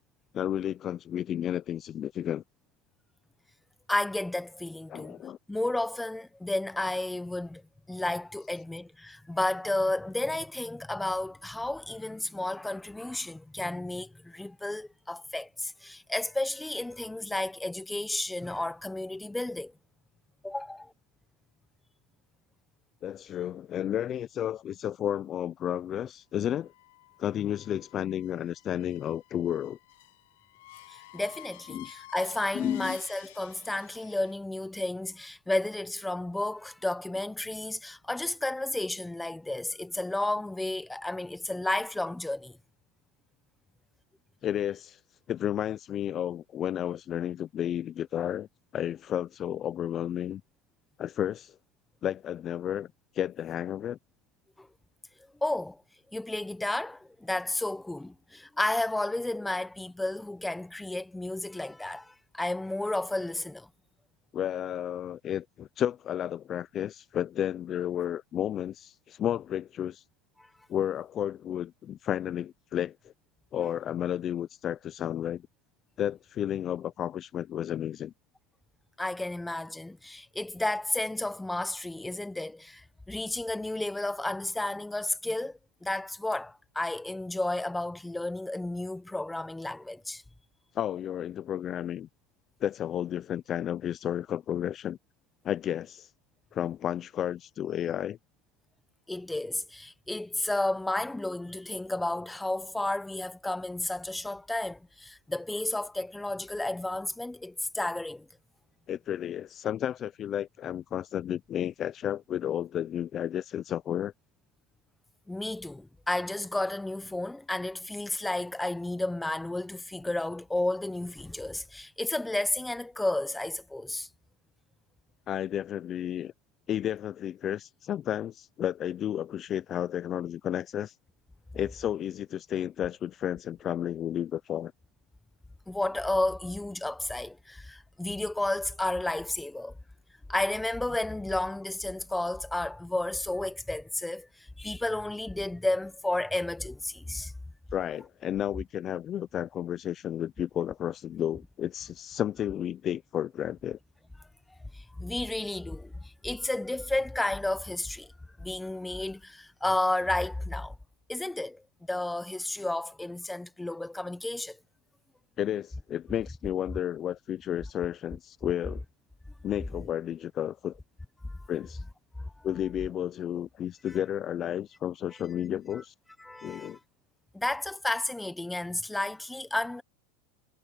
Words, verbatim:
not really contributing anything significant. I get that feeling too, more often than I would like to admit. But uh, then I think about how even small contribution can make ripple effects, especially in things like education or community building. That's true. And learning itself is a form of progress, isn't it? Continuously expanding your understanding of the world. Definitely. I find myself constantly learning new things, whether it's from book, documentaries, or just conversation like this. It's a long way, I mean, it's a lifelong journey. It is. It reminds me of when I was learning to play the guitar. I felt so overwhelming at first, like I'd never get the hang of it. Oh, you play guitar? That's so cool. I have always admired people who can create music like that. I am more of a listener. Well, it took a lot of practice, but then there were moments, small breakthroughs, where a chord would finally click or a melody would start to sound right. That feeling of accomplishment was amazing. I can imagine. It's that sense of mastery, isn't it? Reaching a new level of understanding or skill. That's what I enjoy about learning a new programming language. Oh, you're into programming. That's a whole different kind of historical progression, I guess, from punch cards to A I. It is. It's uh, mind blowing to think about how far we have come in such a short time. The pace of technological advancement, it's staggering. It really is. Sometimes I feel like I'm constantly playing catch up with all the new gadgets and software. Me too. I just got a new phone and it feels like I need a manual to figure out all the new features. It's a blessing and a curse, I suppose. I definitely, I definitely curse sometimes, but I do appreciate how technology connects us. It's so easy to stay in touch with friends and family who live afar. What a huge upside. Video calls are a lifesaver. I remember when long distance calls are were so expensive, people only did them for emergencies. Right. And now we can have real time conversation with people across the globe. It's something we take for granted. We really do. It's a different kind of history being made uh, right now, isn't it? The history of instant global communication. It is. It makes me wonder what future historians will make of our digital footprints. Will they be able to piece together our lives from social media posts? Mm. That's a fascinating and slightly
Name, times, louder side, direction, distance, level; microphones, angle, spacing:
voice 1, 0.3-2.4 4.9-5.4 23.0-26.7 27.2-29.8 31.7-31.9 32.5-33.0 44.4-45.0 45.3-48.5 48.7-50.4 51.0-51.6 52.0-54.0 64.3-70.0 70.7-73.1 73.5-75.5 76.0-78.1 90.7-92.1 92.6-95.0 95.4-96.1 96.5-98.2 108.9-114.1 125.3-126.3 126.7-131.0 131.5-134.7 147.7-153.8 165.4-168.8 169.4-170.8 171.5-171.8 172.4-175.9 176.4-176.8, left 10 dB, 25° left, 0.3 m, -32 dB
voice 2, 3.9-5.2 5.5-7.6 7.9-19.7 20.4-20.9 30.9-42.6 54.6-54.7 55.4-55.8 56.1-63.7 70.4-70.5 79.0-90.2 99.1-108.3 115.3-124.1 135.7-139.8 140.3-147.3 154.7-158.1 158.4-160.8 161.1-164.6 171.2-171.4 172.2-172.5 176.2-176.8 177.3-179.8, left 2 dB, 5° left, 0.9 m, -32 dB
sound 1, 26.6-34.3, left 18 dB, 65° left, 1.1 m, -52 dB
supercardioid pair, 150°, 0 cm